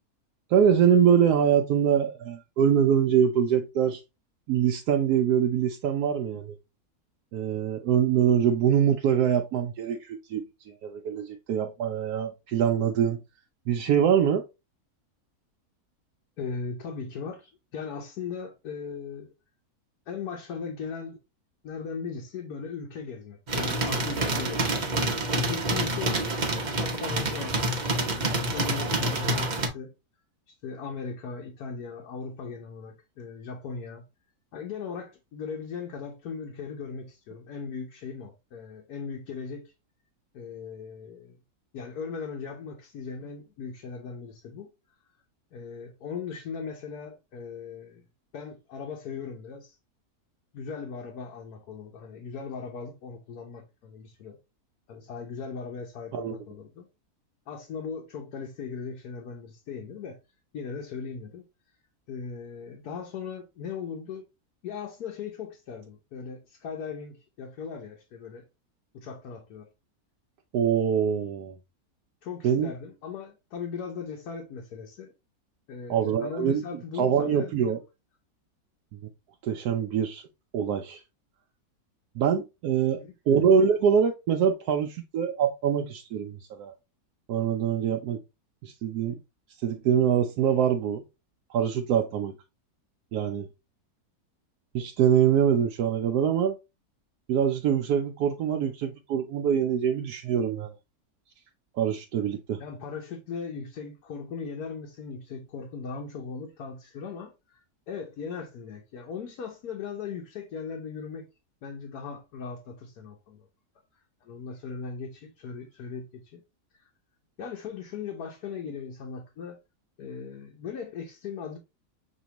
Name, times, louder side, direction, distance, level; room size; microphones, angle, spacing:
voice 1, 0.5-4.0 4.5-6.6 7.3-10.4 10.8-13.2 13.7-14.4 56.1-56.3 70.5-71.5 72.4-72.7 75.9-77.8 79.4-80.2 80.5-81.0 82.1-86.7 87.3-88.2 88.6-89.2 89.6-91.0 91.5-92.3 93.1-93.5 94.7-96.6 97.3-100.7 101.8-102.6, right 8 dB, 85° right, 1.1 m, -24 dB
voice 2, 16.4-19.3 20.1-21.2 21.6-26.3 26.7-29.9 30.5-34.0 34.5-39.7 40.3-41.4 41.7-44.7 45.5-48.0 48.3-49.8 50.5-54.4 54.9-56.9 57.5-60.2 60.5-61.4 62.1-64.2 64.6-68.4 68.9-69.7 72.2-75.1 75.7-77.5 83.0-83.1 102.6-111.3 111.6-113.5 114.2-116.4 116.8-116.9 117.4-119.6 120.0-121.6, left 5 dB, 85° left, 1.3 m, -38 dB
sound 1, 23.5-29.7, right 2 dB, 40° right, 0.8 m, -27 dB
6.3 x 2.9 x 2.9 m
omnidirectional pair, 1.6 m